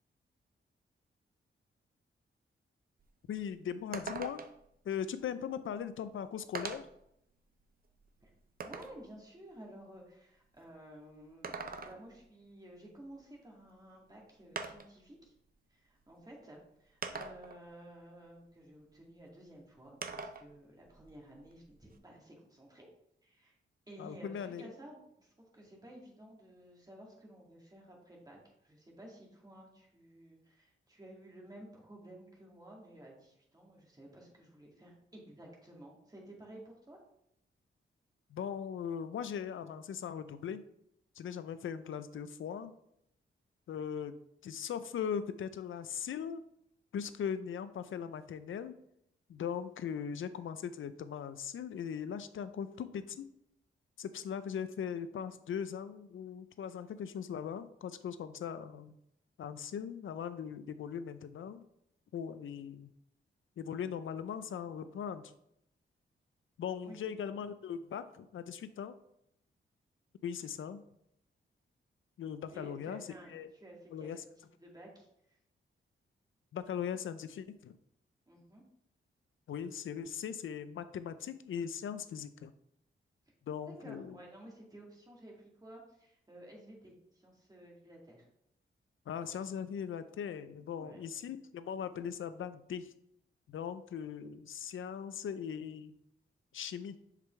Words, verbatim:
Oui, Déborah, dis-moi, euh, tu peux un peu me parler de ton parcours scolaire? Ouais, bien sûr. Alors, euh, euh, bah, moi, je suis, euh, j'ai commencé par un bac euh, scientifique, en fait, euh, que j'ai obtenu la deuxième fois, parce que la première année, je n'étais pas assez concentrée. Ah, Et euh, première suite à année. ça, je trouve que c'est pas évident de savoir ce que l'on veut faire après le bac. Je sais pas si toi, tu, tu as eu le même problème que moi, mais à dix-huit ans, moi, je savais pas ce que je voulais faire exactement. Ça a été pareil pour toi? Bon, euh, moi, j'ai avancé sans redoubler. Je n'ai jamais fait une classe deux fois. Euh, sauf euh, peut-être la S I L, puisque n'ayant pas fait la maternelle. Donc, euh, j'ai commencé directement en S I L. Et là, j'étais encore tout petit. C'est pour cela que j'ai fait, je pense, deux ans ou trois ans, quelque chose là-bas, quelque chose comme ça en, en S I L, avant de- d'évoluer maintenant, pour y- évoluer normalement sans reprendre. Bon, Oui. j'ai également le bac à dix-huit ans. Oui, c'est ça. Le Et tu baccalauréat, as fait un- c'était tu as fait baccalauréat, quel type de bac? baccalauréat scientifique. Mhm. Oui, c'est C, c'est mathématiques et sciences physiques. Donc, D'accord. euh, Ouais, non, mais c'était option, j'avais pris quoi? Euh, S V T, sciences euh, vie de la Terre. ah, sciences de la vie et de la Terre. Bon, Ouais. ici, le monde va appeler ça bac D. Donc, euh, sciences et chimie.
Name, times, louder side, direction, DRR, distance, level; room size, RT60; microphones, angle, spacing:
sound 1, 3.0-3.1 3.4-3.5 3.9-4.7 5.7-5.8 6.6-7.0 7.6-9.0 11.2-12.2 13.7-13.8 14.6-15.0 16.0-16.1 17.0-17.6 20.0-20.5 20.9-22.0, right 4 dB, 45° right, 0.6 m, -42 dB
voice 1, 3.3-4.4 4.8-6.9 24.0-24.7 38.3-40.6 41.2-42.7 43.7-46.4 46.9-48.8 49.3-53.3 54.0-58.9 59.4-61.6 62.1-62.9 63.6-65.3 66.6-69.0 70.2-70.8 72.2-73.5 73.9-74.2 76.5-77.8 79.5-82.5 83.5-84.2 89.1-92.9 93.5-95.9 96.5-97.0, left 8 dB, 75° left, 12 dB, 0.5 m, -39 dB
voice 2, 8.7-15.3 15.7-22.9 23.2-23.6 23.9-37.0 66.8-67.4 72.5-74.3 74.6-75.4 78.3-78.6 83.7-88.3 90.8-91.0, right 1 dB, 20° right, -2 dB, 2.3 m, -53 dB
6.8 x 5.0 x 3.3 m, 0.77 s
cardioid pair, 80°, 21 cm